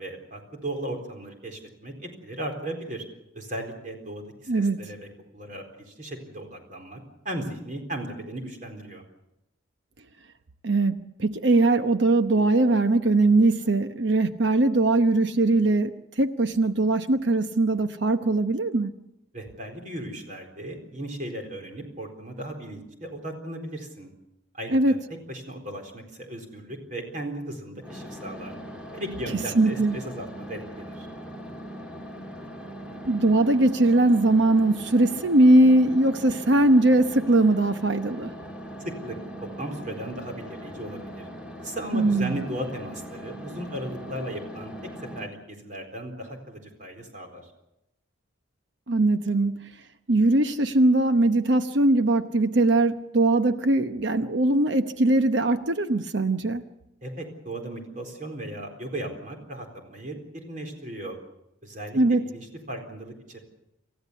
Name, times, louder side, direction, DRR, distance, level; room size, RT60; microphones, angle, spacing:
voice 1, 0.0-3.0 3.3-5.1 5.3-7.0 7.2-9.0 19.3-24.1 24.5-25.0 25.3-28.5 28.9-31.1 38.8-41.3 41.6-44.7 45.0-47.5 57.0-61.2 61.6-62.0 62.3-63.4, right 1 dB, 40° right, 3 dB, 4.2 m, -36 dB
voice 2, 4.5-4.8 10.6-18.9 24.7-25.0 29.6-30.0 33.1-38.3 41.9-42.4 48.9-49.7 50.1-56.6 61.9-62.2, right 2 dB, 65° right, 9 dB, 1.0 m, -21 dB
sound 1, 27.8-45.3, equal, 5° right, 2.2 m, -40 dB
28.0 x 15.0 x 8.2 m, 0.86 s
head